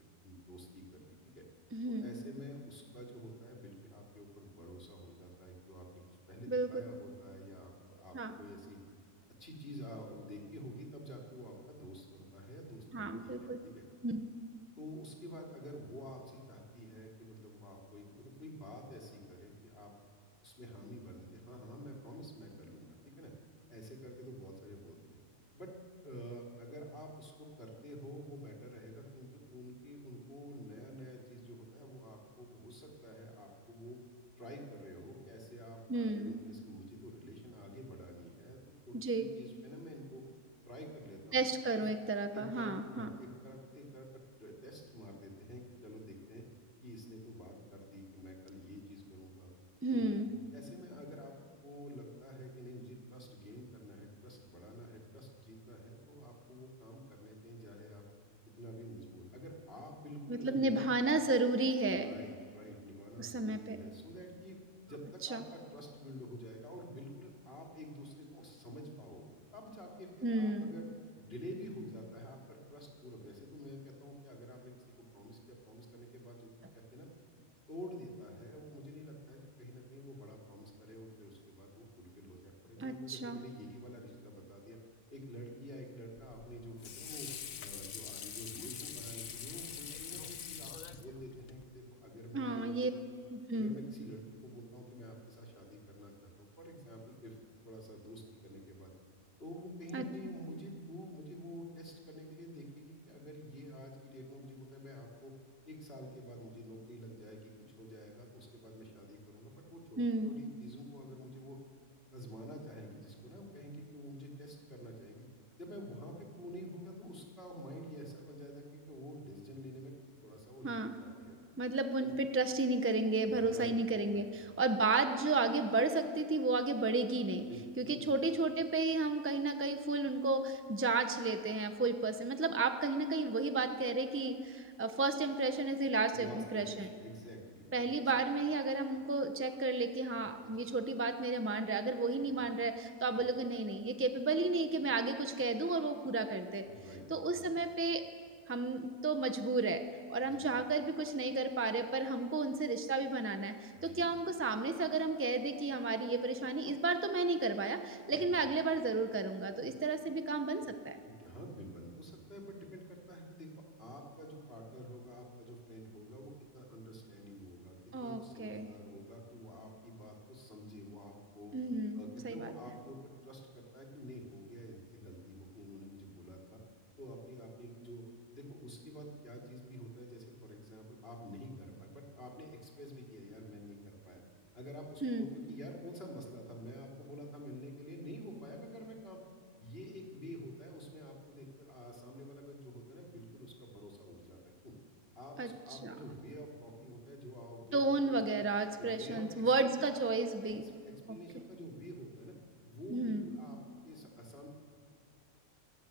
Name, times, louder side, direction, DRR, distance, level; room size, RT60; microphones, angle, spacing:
voice 1, 0.2-1.4 1.8-8.8 9.4-13.8 14.8-19.9 20.4-23.3 23.7-25.2 25.5-25.7 26.0-34.0 34.4-38.6 38.9-40.2 40.7-41.9 42.3-46.4 46.8-49.5 49.9-50.3 50.5-58.0 58.6-60.9 61.8-64.6 64.9-70.8 71.2-77.1 77.7-84.8 85.1-87.3 87.6-92.9 93.5-97.4 97.6-98.9 99.4-105.3 105.7-107.5 107.8-111.6 112.1-115.2 115.6-119.9 120.2-120.7 121.0-121.4 122.0-122.2 123.2-123.8 124.1-124.3 127.5-128.1 136.1-137.7 138.0-138.1 140.2-140.7 142.4-142.5 143.2-143.3 146.7-147.5 150.2-150.5 153.7-154.1 158.1-158.4 159.6-159.7 160.6-160.7 161.0-163.5 163.8-171.5 172.0-176.6 177.0-178.1 178.3-184.2 184.5-189.2 189.6-194.7 195.1-197.9 198.8-199.7 200.4-200.7 201.1-202.3 202.6-204.5, equal, 40° left, 0 dB, 4.6 m, -49 dB
voice 2, 1.7-2.1 6.5-6.7 8.1-8.3 12.9-13.6 14.0-14.2 35.9-36.4 38.9-39.3 41.3-43.1 49.8-50.3 60.3-62.1 63.2-63.8 65.3-65.4 70.2-70.6 82.8-83.4 92.3-92.9 93.3-93.7 99.9-100.0 110.0-110.3 120.6-120.9 121.6-127.4 127.8-136.9 137.7-146.7 147.1-148.0 148.5-149.8 150.1-161.0 167.9-168.7 171.5-172.5 185.0-185.3 195.4-195.5 195.8-195.9 197.7-200.7 202.9-203.3, right 3 dB, 10° right, 8 dB, 1.0 m, -33 dB
Water / Sink (filling or washing), 86.2-91.6, left 8 dB, 65° left, 1.4 m, -45 dB
29.0 x 18.0 x 7.8 m, 2.3 s
omnidirectional pair, 1.5 m